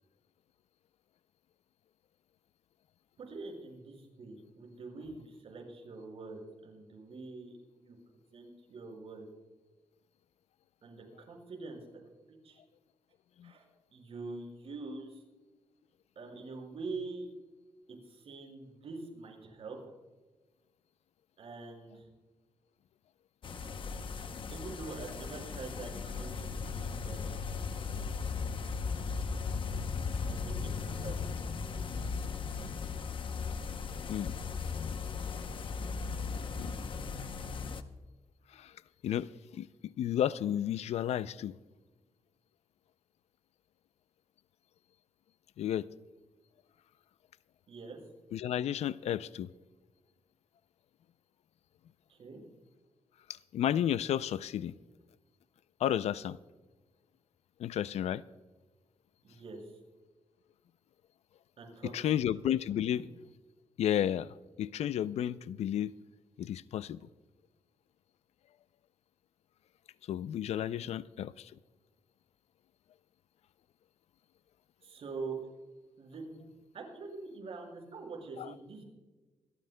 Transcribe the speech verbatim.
Putting it in this way, with the way you select your words and the way you present your words and the confidence at which you use, um, in a way, it's seen this might help. And even though I've never tried that before, I think it will help. You know, you, you have to visualize too. You get Yes. visualization helps too. Okay. Imagine yourself succeeding. How does that sound? Interesting, right? Yes. And It from trains your brain to believe, yeah, it trains your brain to believe it is possible. So visualization helps too. so the actually, if I understand what you're saying, this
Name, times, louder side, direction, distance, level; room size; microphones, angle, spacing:
voice 1, 3.2-8.0 8.3-9.3 10.8-12.0 12.4-12.6 13.4-13.6 13.9-15.2 16.2-17.3 18.1-19.8 21.4-22.1 24.5-27.4 30.2-31.2 47.7-48.0 52.1-52.4 59.2-59.8 61.6-62.1 62.9-63.0 70.7-71.0 74.8-75.4 76.0-76.4 76.7-78.8, right 3 dB, 65° right, 5.3 m, -45 dB
sound 1, 23.4-37.8, left 5 dB, 50° left, 0.8 m, -37 dB
voice 2, 39.5-41.5 45.6-45.9 48.3-49.5 53.5-54.7 55.8-56.4 57.6-58.2 61.9-63.1 63.8-64.3 64.6-65.9 66.4-67.0 70.1-71.5 78.4-78.5, left 10 dB, 85° left, 0.4 m, -32 dB
26.5 x 13.0 x 2.2 m
wide cardioid pair, 135°, 11 cm